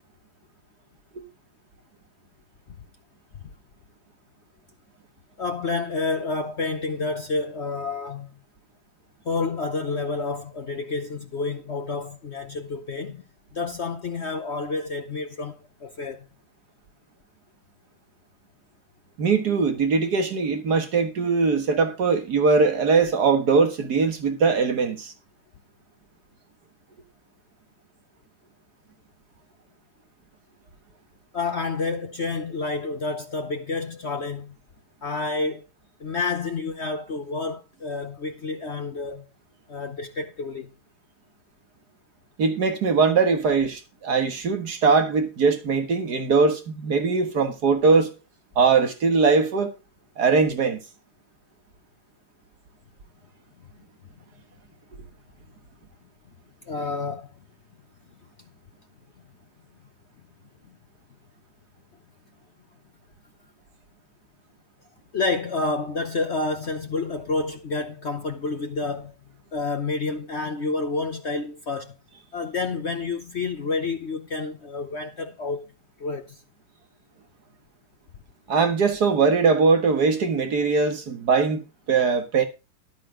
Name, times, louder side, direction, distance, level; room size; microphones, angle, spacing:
voice 1, 5.4-8.3 9.2-13.2 13.5-16.2 31.3-34.5 35.0-35.7 36.0-39.3 39.7-40.7 56.7-57.3 65.1-69.1 69.5-71.9 72.3-75.6 76.0-76.4, left 3 dB, 65° left, 0.6 m, -29 dB
voice 2, 19.2-25.1 42.4-48.1 48.6-49.7 50.2-50.8 78.5-82.4, right 4 dB, 50° right, 1.8 m, -21 dB
11.0 x 9.3 x 3.8 m
omnidirectional pair, 2.3 m